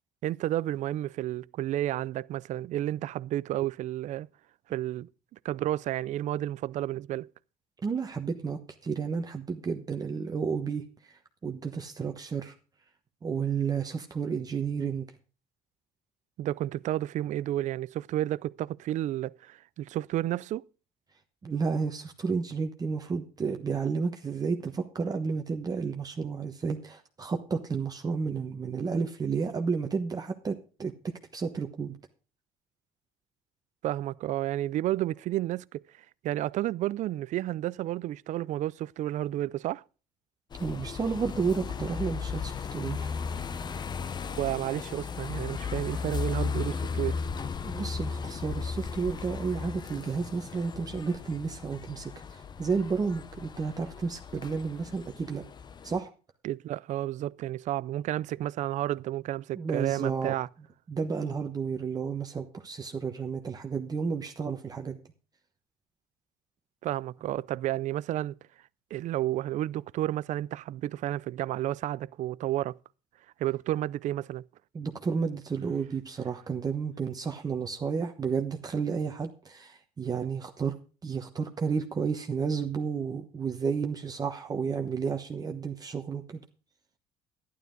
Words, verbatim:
انت ده بالمهم في الكلية عندك مثلا ايه اللي انت حبيته قوي في ال في ال كدراسة؟ يعني ايه المواد المفضلة بالنسبة لك؟ انا حبيت مواد كتير، يعني انا حبيت جدا ال أو أو بي والداتا ستراكشر والسوفت وير انجينيرنج. ده كنت بتاخده فيهم ايه دول؟ يعني سوفت وير ده كنت تاخد فيه السوفت وير نفسه؟ لا، السوفت وير انجينيرنج دي المفروض بيعلمك ازاي تفكر قبل ما تبدأ المشروع، ازاي تخطط للمشروع من ال- من الألف للياء قبل ما تبدأ حتى ت- تكتب سطر كود. فاهمك اه. يعني دي برضو بتفيد الناس ك... يعني اعتقد برضو ان في هندسة برضو بيشتغلوا في موضوع السوفت وير والهاردوير ده، صح؟ هما بيشتغلوا هاردوير أكتر، احنا بنشتغل سوفت وير. ومعلش اصلا يعني انا مش فاهم ايه الفرق بين الهاردوير والسوفت وير. بص، باختصار السوفت وير ده أي حاجة في الجهاز مثلا أنت مش قادر تلمسها أو تمسكها، زي البرامج. أنت هتعرف تمسك برنامج مثلا؟ أكيد لأ، صح؟ اكيد لا، اه بالظبط. يعني صعب. ممكن امسك مثلا هارد، ممكن امسك رامة بالظبط. بتاع. ده بقى الهاردوير اللي هو مثلا بروسيسور، الرامات، الحاجات دي هم بيشتغلوا في الحاجات دي. فاهمك اه. طب يعني مثلا لو هنقول دكتور مثلا انت حبيته فعلا في الجامعة اللي هو ساعدك وطورك، هيبقى دكتور مادة ايه مثلا؟ الدكتور مادة ال أو بي بصراحة كان دايما بينصحنا نصايح بجد تخلي أي حد يعني يختار يختار كارير كويس يناسبه، وازاي يمشي صح ويعمل ايه عشان يقدم في شغله كده.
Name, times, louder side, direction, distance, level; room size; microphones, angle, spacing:
voice 1, 0.2-4.3 4.7-5.1 5.4-7.3 16.4-20.6 33.8-35.8 36.2-39.8 44.3-47.2 56.4-60.5 66.8-68.4 68.9-72.8 73.4-74.4, right 13 dB, 55° right, 0.4 m, -31 dB
voice 2, 7.8-12.5 13.2-15.1 21.4-30.9 31.3-32.0 40.6-43.1 47.6-55.4 55.8-56.1 59.5-60.3 60.9-65.0 74.7-80.8 81.0-86.4, right 5 dB, 25° right, 1.1 m, -32 dB
sound 1, 40.5-56.0, left 5 dB, 30° left, 0.6 m, -36 dB
12.0 x 11.5 x 3.8 m
cardioid pair, 125°, 15 cm